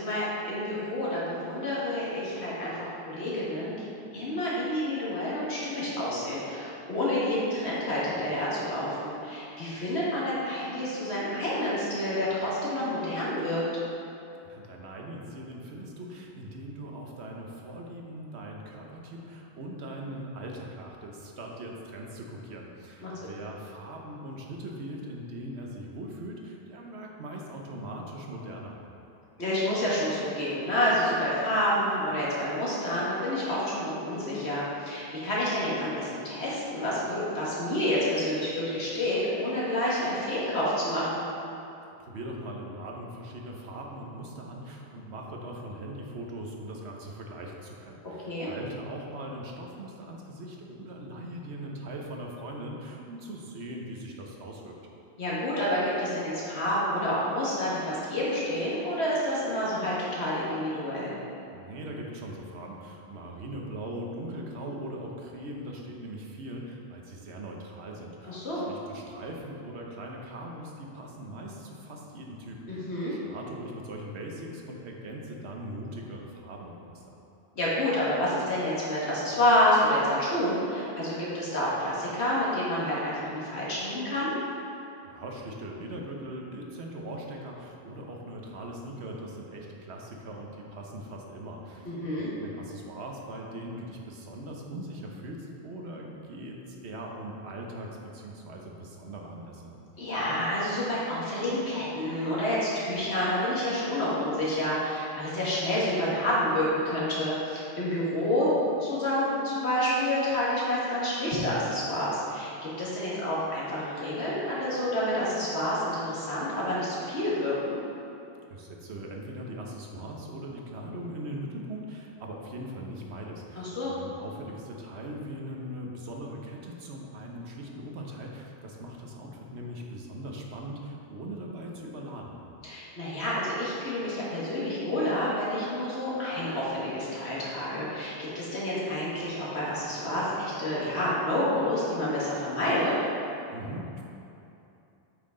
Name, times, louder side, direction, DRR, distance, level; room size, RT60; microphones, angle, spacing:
voice 1, 0.0-13.6 23.0-23.1 29.4-41.3 48.2-48.5 55.2-61.1 68.3-68.7 72.7-73.1 77.6-84.3 91.8-92.3 100.0-117.8 123.6-123.9 132.6-142.9, left 1 dB, 80° left, -7 dB, 2.0 m, -29 dB
voice 2, 14.4-28.8 42.0-54.8 61.5-77.1 85.0-91.9 92.4-99.7 118.5-132.4 143.5-144.0, right 1 dB, 80° right, 0 dB, 1.2 m, -40 dB
8.2 x 5.7 x 3.8 m, 2.8 s
omnidirectional pair, 1.1 m